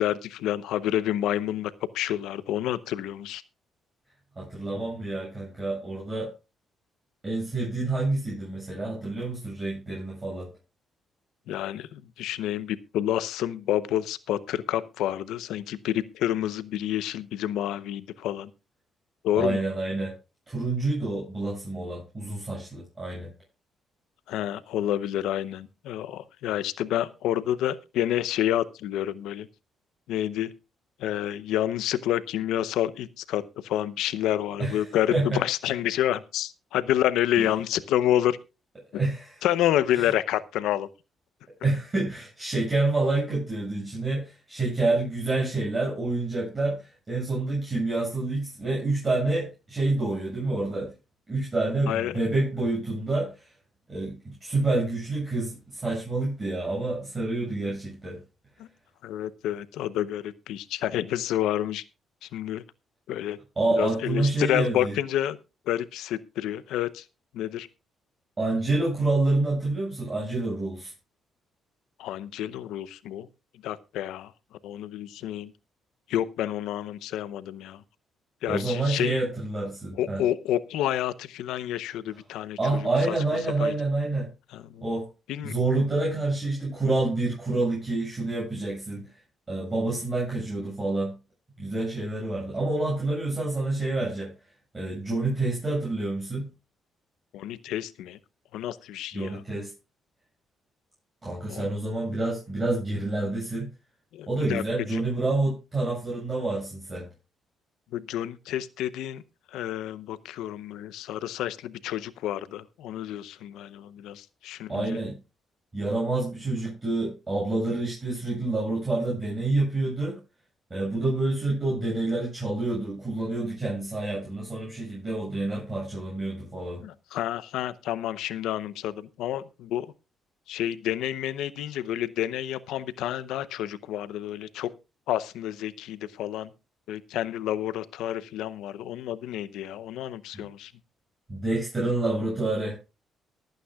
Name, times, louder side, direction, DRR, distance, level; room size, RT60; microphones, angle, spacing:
voice 1, 0.0-3.4 11.5-18.5 19.2-19.6 24.3-29.5 30.1-30.5 31.0-38.4 39.4-40.9 51.9-52.2 58.6-58.7 59.0-61.8 62.2-62.6 63.1-63.4 63.8-65.4 65.7-67.0 67.3-67.7 72.0-73.3 73.6-74.3 74.6-75.5 76.1-77.8 78.4-79.2 80.0-82.6 83.1-83.2 83.6-83.7 84.5-84.8 85.3-85.5 97.3-98.2 98.5-99.4 101.5-101.6 104.1-104.6 104.9-105.0 107.9-109.2 109.5-115.0 126.8-129.9 130.5-134.7 135.1-136.5 136.9-140.7, left 12 dB, 90° left, 15 dB, 0.7 m, -29 dB
voice 2, 4.4-6.3 7.2-10.5 19.3-20.1 20.5-23.3 34.6-34.8 35.1-35.4 38.9-39.5 39.9-40.1 41.6-50.9 51.3-53.5 53.9-58.2 63.6-64.9 68.4-70.9 78.5-80.2 82.6-84.3 84.8-85.1 85.4-89.1 89.5-91.1 91.6-94.3 94.7-96.5 99.1-99.7 101.2-103.7 104.3-107.0 114.7-115.1 115.7-120.2 120.7-126.8 140.3-140.4 141.3-142.8, right 2 dB, 30° right, -5 dB, 7.7 m, -28 dB
24.0 x 9.2 x 2.3 m, 0.28 s
cardioid pair, 90°, 0 cm